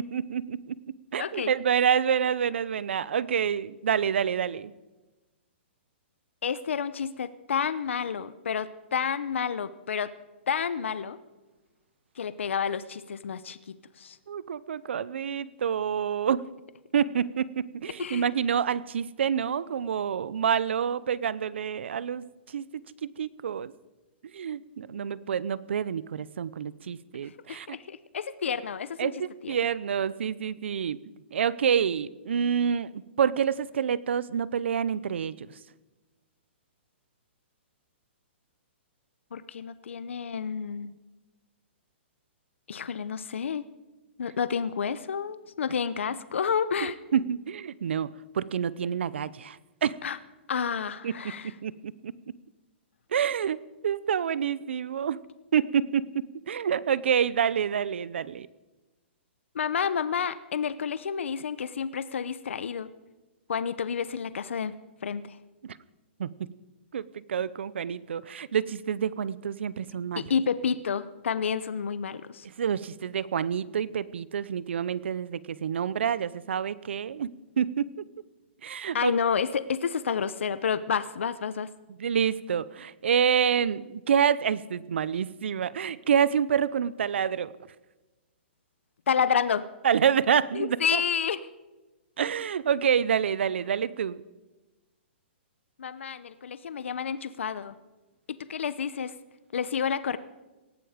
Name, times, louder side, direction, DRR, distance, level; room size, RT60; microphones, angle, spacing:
voice 1, 0.0-4.7 14.3-16.4 16.9-22.2 22.5-22.7 23.0-23.7 24.3-27.8 29.0-31.0 31.3-32.9 33.2-35.5 47.1-48.1 48.3-50.0 51.0-51.1 51.6-52.1 53.1-53.6 53.8-55.2 55.5-58.5 65.6-65.8 66.2-66.3 66.9-70.3 72.4-77.3 77.6-77.9 78.6-79.1 82.0-87.5 89.8-91.0 92.2-94.2, right 8 dB, 70° right, 20 dB, 0.7 m, -27 dB
voice 2, 1.2-1.5 6.4-10.1 10.5-11.2 12.2-14.2 18.0-18.3 27.5-29.1 29.4-29.5 39.3-40.9 42.7-43.6 44.2-47.0 50.0-50.2 50.5-51.5 59.5-62.9 63.5-64.7 65.0-65.4 70.2-72.5 78.9-81.7 89.1-89.7 90.5-91.4 95.8-97.7 98.3-99.1 99.5-100.2, left 7 dB, 85° left, 14 dB, 0.8 m, -30 dB
18.5 x 13.5 x 5.1 m, 1.1 s
hypercardioid pair, 170°, 6 cm